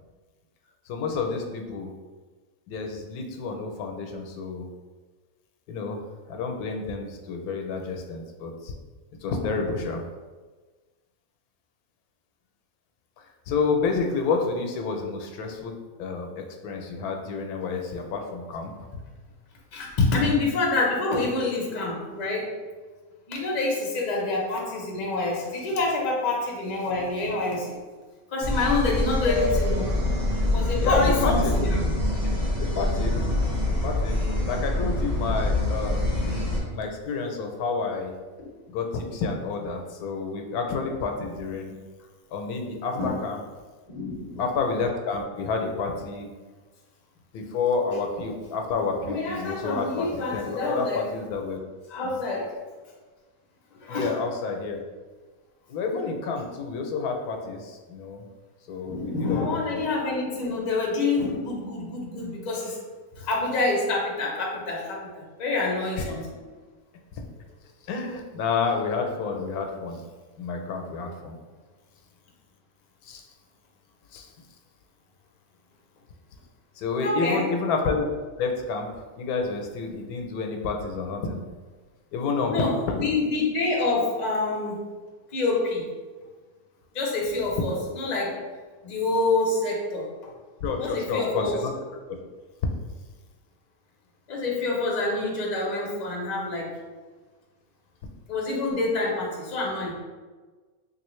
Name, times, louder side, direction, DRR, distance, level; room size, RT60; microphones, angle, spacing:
voice 1, 0.9-1.9 2.7-4.7 5.7-6.0 6.3-8.7 9.2-10.0 13.2-15.7 16.0-18.9 29.3-29.6 30.8-31.5 32.6-33.2 33.7-38.2 38.7-41.7 42.3-43.4 44.4-46.3 47.3-51.6 52.0-52.2 53.9-54.8 55.7-58.2 58.7-59.8 66.0-66.1 67.1-67.2 67.8-70.0 70.4-71.4 73.0-73.2 74.1-74.3 76.8-78.1 78.4-81.4 82.1-83.0 87.8-87.9 90.6-91.7 92.1-92.2, left 4 dB, 85° left, 3 dB, 1.1 m, -29 dB
voice 2, 19.7-22.5 23.3-27.7 28.3-29.8 30.5-31.8 38.4-38.5 42.9-43.2 43.9-44.4 49.1-51.1 51.9-52.5 53.8-54.1 58.9-62.8 63.2-66.3 77.0-77.4 82.5-84.8 85.3-85.9 86.9-88.4 88.8-90.3 90.8-91.6 94.3-96.7 98.3-99.9, left 3 dB, 40° left, -2 dB, 0.7 m, -27 dB
sound 1, 28.4-36.6, left 1 dB, 10° right, 1.4 m, -25 dB
3.5 x 2.8 x 3.0 m, 1.4 s
omnidirectional pair, 1.5 m